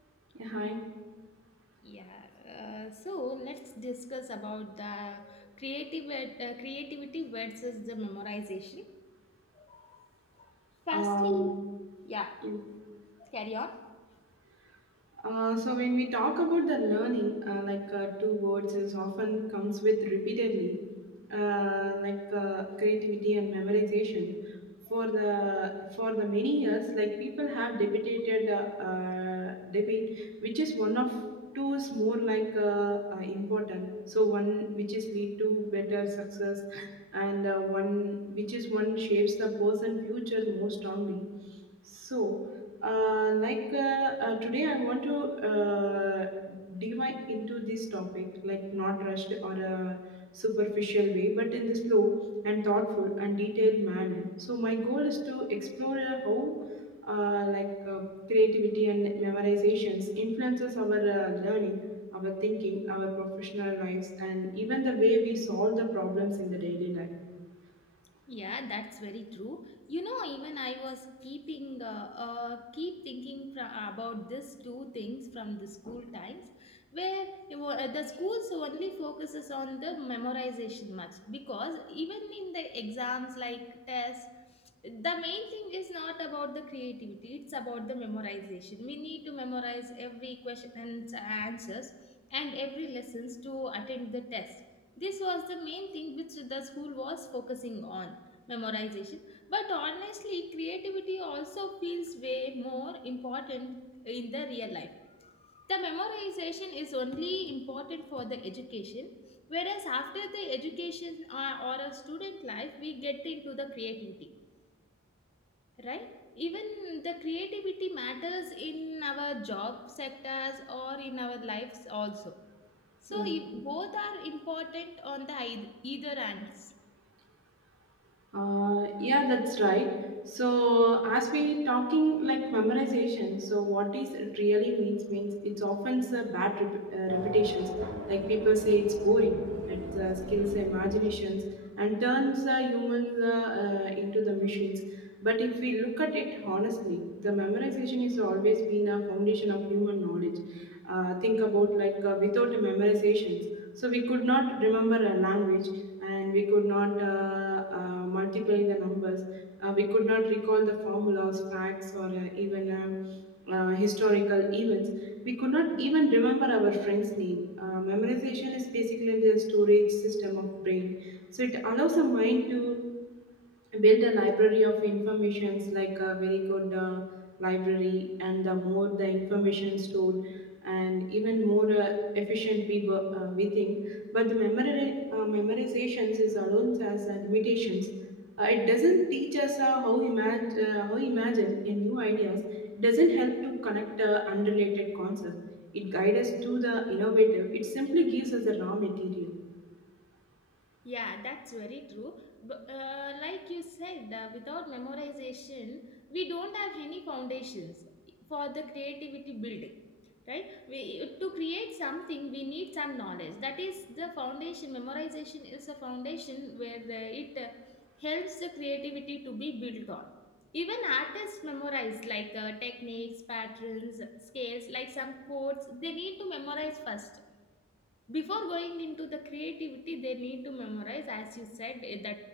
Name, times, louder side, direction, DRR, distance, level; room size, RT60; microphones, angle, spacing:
voice 1, 0.4-0.8 10.9-11.5 12.4-12.6 15.2-20.8 21.3-24.3 24.9-25.7 26.0-31.1 31.5-33.9 34.1-36.9 37.1-41.2 41.9-42.4 42.8-50.0 50.3-52.1 52.4-56.5 57.1-58.0 58.3-61.8 62.1-67.1 123.1-123.3 128.3-129.9 130.3-137.7 138.1-139.4 139.7-141.4 141.8-144.8 145.2-153.4 153.8-155.7 156.0-159.2 159.6-162.9 163.5-164.9 165.2-172.8 173.7-177.0 177.4-180.2 180.6-187.9 188.4-192.4 192.8-195.3 195.7-199.3, equal, 80° right, 4 dB, 4.1 m, -28 dB
voice 2, 1.8-8.9 9.5-10.0 10.4-10.5 10.9-11.6 12.0-12.4 13.2-13.8 68.3-84.2 84.8-91.9 92.3-94.5 95.0-98.2 98.5-103.8 104.0-109.1 109.5-114.3 115.8-122.4 123.0-126.5 200.8-205.8 206.1-207.8 208.3-209.7 210.3-217.6 218.0-220.1 220.5-227.1 228.1-232.2, left 2 dB, 30° left, 9 dB, 1.6 m, -37 dB
Race car auto racing / Accelerating revving vroom, 137.1-141.8, right 1 dB, 65° right, 3.5 m, -39 dB
22.0 x 18.0 x 9.1 m, 1.3 s
head